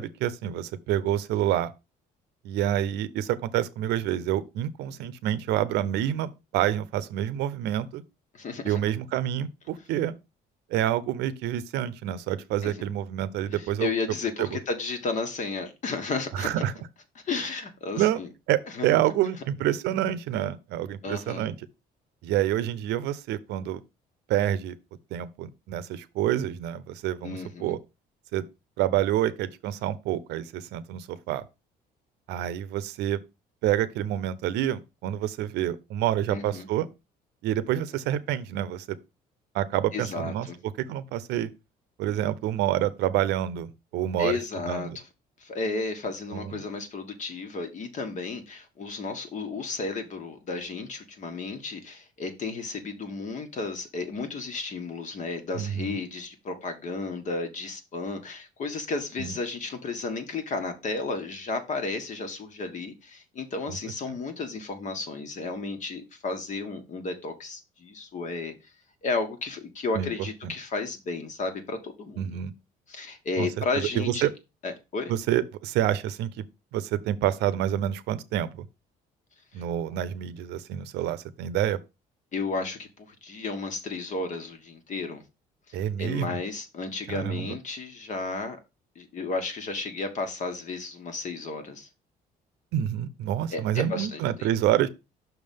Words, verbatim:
Porque, assim, você pegou o celular, e aí isso acontece comigo às vezes, eu inconscientemente eu abro a mesma página, eu faço o mesmo movimento e o mesmo caminho, porque é algo meio que viciante, né, só de fazer Uhum. aquele movimento ali depois Eu eu ia eu dizer porque percebo. tá digitando a senha. Não, Assim. é é algo impressionante, né, é algo Aham. impressionante. E aí hoje em dia você quando perde o tempo nessas coisas, né, você vamos Uhum. supor, você trabalhou e quer descansar um pouco, aí você senta no sofá, aí você pega aquele momento ali, quando você vê, uma hora já Uhum. passou, e aí depois você se arrepende, né, você acaba pensando: Exato. "Nossa, por que que eu não passei, por exemplo, uma hora trabalhando ou uma hora estudando?". Exato. É, fazendo uma Então coisa mais produtiva e também os nosso o o cérebro da gente ultimamente, eh, tem recebido muitas eh, muitos estímulos, né, das Uhum. redes, de propaganda, de spam, coisas que às vezes Sim. a gente não precisa nem clicar na tela, já aparece, já surge ali. Então, Com assim, são certeza. muitas informações, realmente fazer um um detox disso é é algo que f que eu É acredito que importante. faz bem, sabe, pra todo mundo. Uhum. Com Eh, pra certeza. E gente você é, oi? você você acha, assim, que você tem passado mais ou menos quanto tempo no nas mídias, assim, no celular, você tem ideia? Eu acho que por dia umas três horas, o dia inteiro. É É, mesmo? mas Caramba. antigamente já e eu acho que já cheguei a passar às vezes umas seis horas. Uhum. Nossa, É mas é é muito, bastante né, três tempo. horas.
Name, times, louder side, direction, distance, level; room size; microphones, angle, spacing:
voice 1, 0.0-1.7 2.4-8.0 8.6-10.1 10.7-13.9 14.4-14.5 16.3-16.7 18.0-18.2 18.5-21.5 22.2-23.8 24.3-24.8 25.1-27.8 28.3-28.4 28.8-31.4 32.3-33.2 33.6-36.9 37.4-39.0 39.5-40.5 40.9-41.5 42.0-45.0 46.3-46.6 55.5-56.0 59.2-59.4 63.7-63.8 69.9-70.1 72.2-72.5 73.4-73.5 73.7-74.3 75.1-76.5 76.7-78.5 79.5-81.8 85.7-86.4 87.1-87.5 92.7-94.9, right 12 dB, 85° right, 0.7 m, -27 dB
voice 2, 8.3-8.8 12.6-12.7 13.5-16.5 17.2-18.3 18.7-19.0 21.0-21.5 27.2-27.7 36.3-36.7 39.9-40.6 44.2-45.0 45.4-68.5 69.0-72.4 72.9-74.3 74.6-75.1 79.5-79.6 82.3-85.2 85.7-88.6 88.9-91.9 93.5-94.5, left 3 dB, 45° left, 1.6 m, -33 dB
6.1 x 3.5 x 5.3 m
cardioid pair, 110°, 17 cm